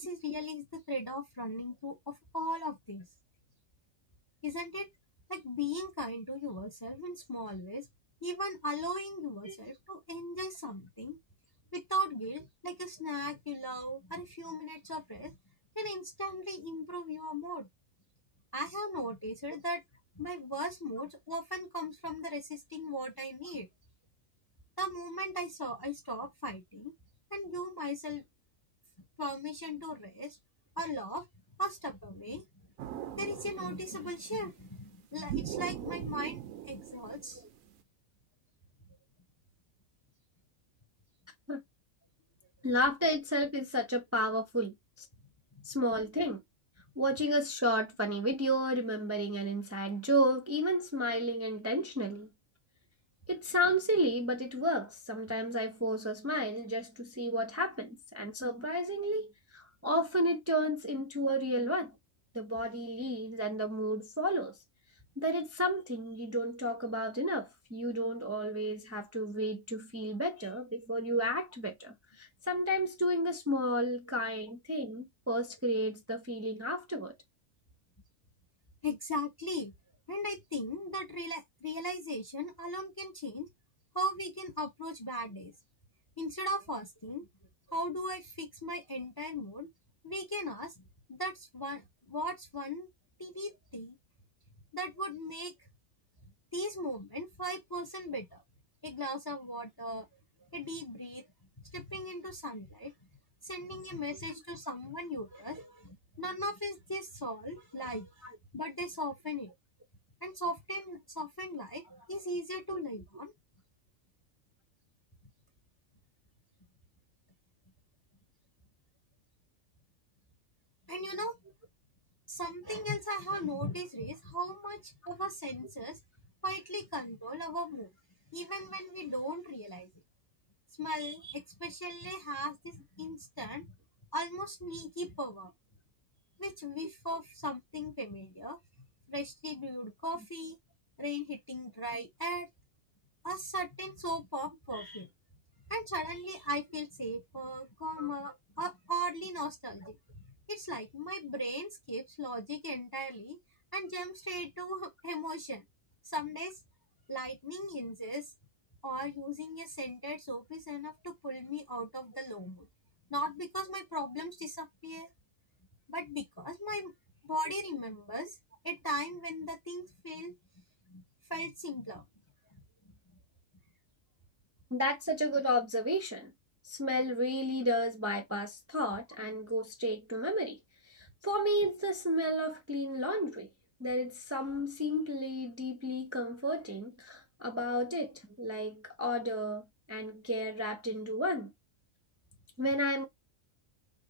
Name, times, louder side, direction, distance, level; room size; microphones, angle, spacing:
voice 1, 0.0-3.0 4.4-4.9 5.3-7.9 8.2-11.2 11.7-15.4 15.8-17.7 18.5-19.8 20.2-23.7 24.8-26.9 27.3-28.2 29.2-30.4 30.8-31.2 31.6-32.4 33.2-37.4 78.8-79.7 80.1-83.5 83.9-85.5 86.2-87.3 87.7-89.7 90.0-90.8 91.1-92.9 93.2-93.9 94.7-95.5 96.5-98.4 98.8-100.1 100.5-101.2 101.7-102.9 103.4-108.3 108.5-109.5 110.2-113.3 120.9-121.3 122.3-126.0 126.4-127.9 128.3-129.9 130.8-133.7 134.1-135.5 136.4-138.6 139.1-140.6 141.0-142.5 143.2-145.1 145.7-153.4 153.7-155.6 156.0-156.5 157.1-158.2 158.8-162.7 163.1-165.1 165.9-166.9 167.2-168.3 168.6-170.3 170.9-171.0 171.3-172.0, equal, 20° left, 0.6 m, -38 dB
sound 1, 32.8-34.3 35.3-37.7, right 12 dB, 80° right, 1.0 m, -40 dB
voice 2, 42.6-45.1 45.7-46.4 47.0-52.3 53.3-61.9 62.3-64.6 65.2-77.1 112.7-112.8 148.0-148.1 174.7-176.3 176.6-180.6 180.9-183.5 183.8-191.5 192.6-193.0, equal, 15° right, 0.5 m, -32 dB
5.1 x 2.0 x 3.9 m
omnidirectional pair, 1.4 m